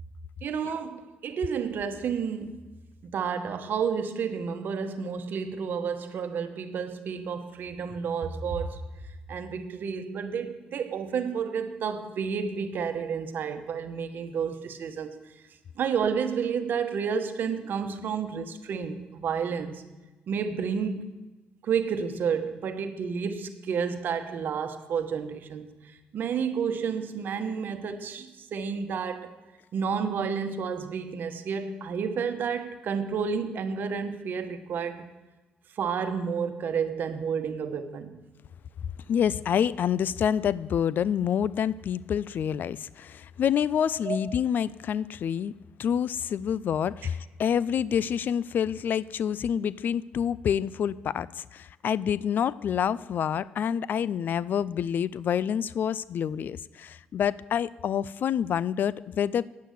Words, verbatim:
You know, it is interesting that uh, how history remembers us mostly through our struggle. People speak of freedom, laws, wars, and victories, but they, they often forget the weight we carried inside while making those decisions. I always believe that real strength comes from restraint. Violence may bring quick result, but it leaves scars that last for generations. Many questions, many methods saying that non-violence was weakness, yet I felt that controlling anger and fear required far more courage than holding a weapon. Yes, I understand that burden more than people realize. When I was leading my country through civil war, every decision felt like choosing between two painful paths. I did not love war and I never believed violence was glorious. But I often wondered whether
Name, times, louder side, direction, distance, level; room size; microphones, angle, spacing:
voice 1, 0.4-2.6 3.0-8.8 9.3-15.2 15.8-19.8 20.3-21.1 21.6-25.7 26.1-29.3 29.7-35.1 35.7-38.2 44.0-44.2, right 6 dB, 65° right, 1.1 m, -30 dB
voice 2, 39.1-45.5 45.8-59.5, left 8 dB, 60° left, 0.3 m, -27 dB
9.4 x 8.2 x 7.9 m
supercardioid pair, 65°, 4 cm